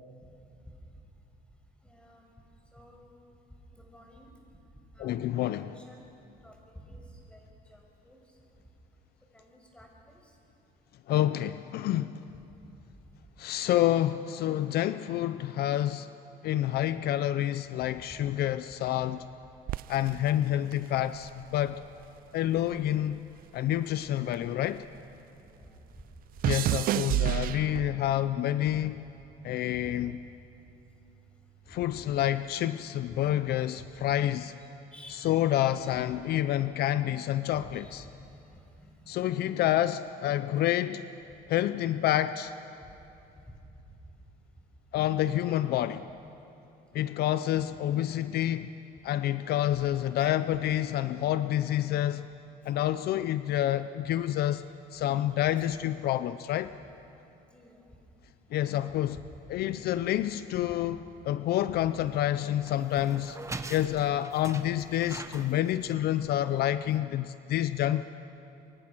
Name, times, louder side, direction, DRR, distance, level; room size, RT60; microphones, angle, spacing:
voice 1, 1.8-2.3 2.7-3.2 3.7-4.6 4.9-5.2 5.6-6.1 6.4-8.2 9.3-10.4 12.3-12.4 12.8-12.9 18.2-18.4 19.0-19.1 25.4-26.1 29.7-29.9 31.7-31.9 33.0-33.1 33.7-34.2 34.6-36.1 37.3-39.8 41.3-41.4 43.4-43.9 44.9-45.0 46.8-46.9 50.2-50.3 54.4-54.7 55.1-55.7 56.6-56.8 57.5-57.9 58.9-59.3 59.8-60.1 60.6-60.8 61.7-61.8, equal, 5° left, 0 dB, 6.1 m, -53 dB
voice 2, 5.0-5.8 11.1-12.2 13.4-16.1 16.4-19.2 19.9-21.8 22.3-23.2 23.5-24.8 26.4-29.1 29.4-30.2 31.7-34.5 35.1-38.1 39.1-41.0 41.5-42.5 44.9-46.1 46.9-48.7 49.0-52.3 52.6-54.6 54.9-56.7 58.5-59.2 59.5-63.4 63.7-68.0, left 12 dB, 70° left, 13 dB, 0.6 m, -28 dB
sound 1, 19.7-22.2 22.5-25.1 25.4-28.2 28.9-29.3, right 14 dB, 60° right, 0.4 m, -32 dB
sound 2, 61.5-67.0, right 3 dB, 15° right, 1.3 m, -44 dB
27.5 x 24.0 x 6.2 m, 2.8 s
cardioid pair, 110°, 17 cm